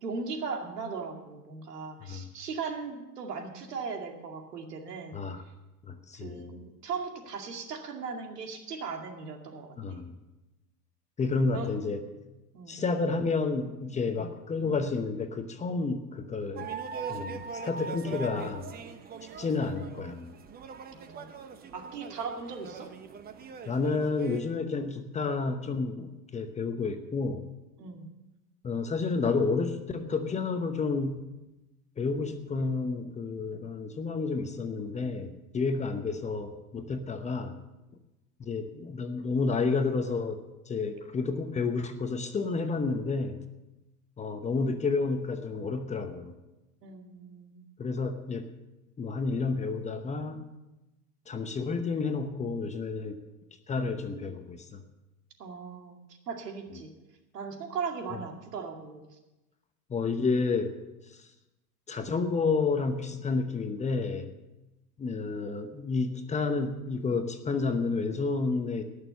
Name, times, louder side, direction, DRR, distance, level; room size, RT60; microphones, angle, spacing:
voice 1, 0.0-5.2 6.1-10.0 11.5-11.9 12.5-12.8 20.9-21.3 21.7-22.9 27.8-28.1 46.8-47.6 55.4-56.0 56.3-56.9 57.3-59.2, right 5 dB, 85° right, 3 dB, 2.3 m, -38 dB
voice 2, 5.8-6.6 9.8-10.2 11.2-12.0 12.7-16.7 17.1-18.7 19.4-20.3 23.7-27.4 28.6-31.2 32.0-37.5 38.4-40.4 40.7-43.4 44.2-46.3 47.8-48.5 49.0-50.4 51.3-53.2 53.7-54.8 59.9-60.7 61.0-61.3 61.9-64.3 65.0-68.8, left 4 dB, 15° left, 7 dB, 0.8 m, -30 dB
sound 1, 16.6-24.4, right 5 dB, 20° right, 0.8 m, -41 dB
18.0 x 6.6 x 6.8 m, 1.0 s
hypercardioid pair, 120°, 47 cm